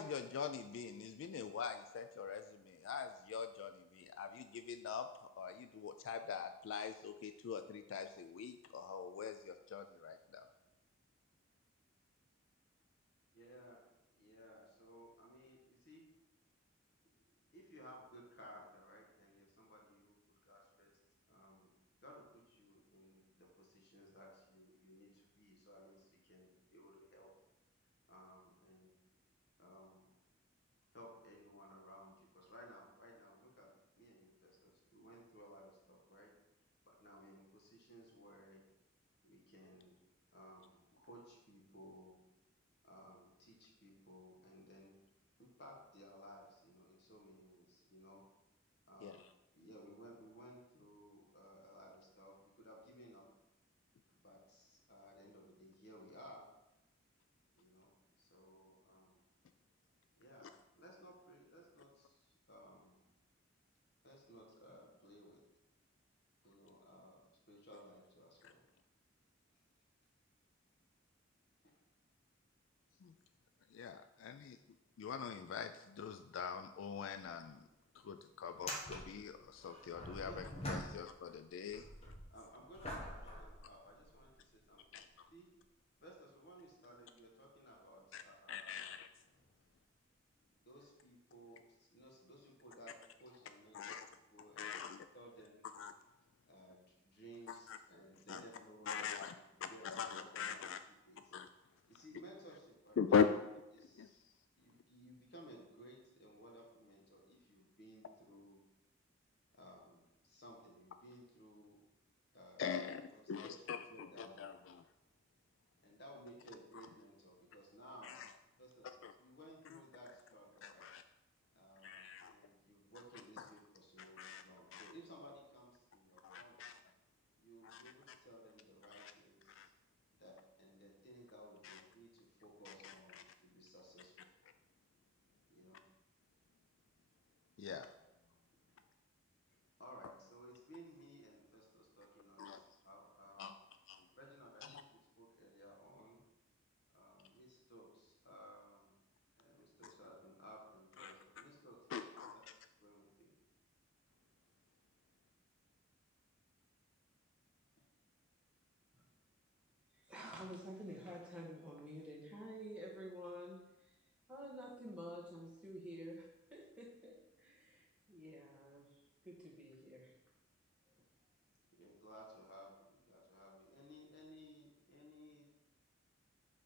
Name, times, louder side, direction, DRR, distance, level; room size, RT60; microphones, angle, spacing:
voice 1, 0.0-5.1 5.4-10.5 49.0-49.1 73.0-73.1 73.7-74.6 75.0-77.7 77.9-81.9 84.9-85.3 88.1-88.2 88.5-89.1 93.7-94.1 94.6-95.0 95.8-95.9 97.5-97.8 98.3-98.4 98.9-99.3 99.6-100.8 101.3-101.5 103.0-103.4 104.0-104.1 112.6-113.8 114.2-114.8 118.0-118.3 119.0-119.1 120.6-121.0 121.8-122.3 124.2-124.4 124.7-124.9 126.2-126.8 127.6-127.8 128.9-129.1 129.6-129.7 131.6-131.8 132.7-133.2 137.6-137.9 142.4-142.6 143.4-143.5 143.9-144.0 144.7-144.8 151.0-151.1 151.9-152.4, left 6 dB, 75° left, 9 dB, 0.3 m, -42 dB
voice 2, 13.3-13.8 14.1-16.1 17.5-21.0 21.3-21.7 22.0-27.3 28.1-28.9 29.6-30.1 30.9-33.7 34.0-36.3 36.9-38.6 39.2-40.0 40.3-42.2 42.8-45.0 45.4-48.2 48.9-49.2 49.5-53.2 54.1-56.5 57.6-57.9 58.2-59.2 60.2-63.0 64.0-65.4 66.4-67.2 67.5-68.6 71.6-71.7 80.2-80.4 80.8-80.9 82.3-85.5 86.0-88.8 90.6-92.9 93.2-94.0 94.3-94.8 95.1-95.7 96.4-99.1 99.6-100.6 101.0-101.4 101.9-103.1 103.7-104.2 104.6-108.6 109.5-111.8 112.3-112.7 113.0-114.6 115.8-118.2 118.6-120.8 121.5-126.7 127.4-129.7 130.2-134.3 135.5-135.8 137.6-137.7 139.8-143.6 144.1-144.9 145.1-146.2 146.9-148.9 149.4-152.3 152.8-153.3 171.7-175.5, equal, 55° left, -1 dB, 1.5 m, -59 dB
sound 1, 78.5-81.3 81.7-84.4 85.0-85.1 89.3-89.4 90.8-90.9, left 1 dB, 30° left, 1.2 m, -47 dB
voice 3, 159.9-164.0 164.3-170.1 171.0-171.1, equal, 5° right, -4 dB, 1.3 m, -51 dB
5.2 x 4.1 x 5.9 m, 0.94 s
head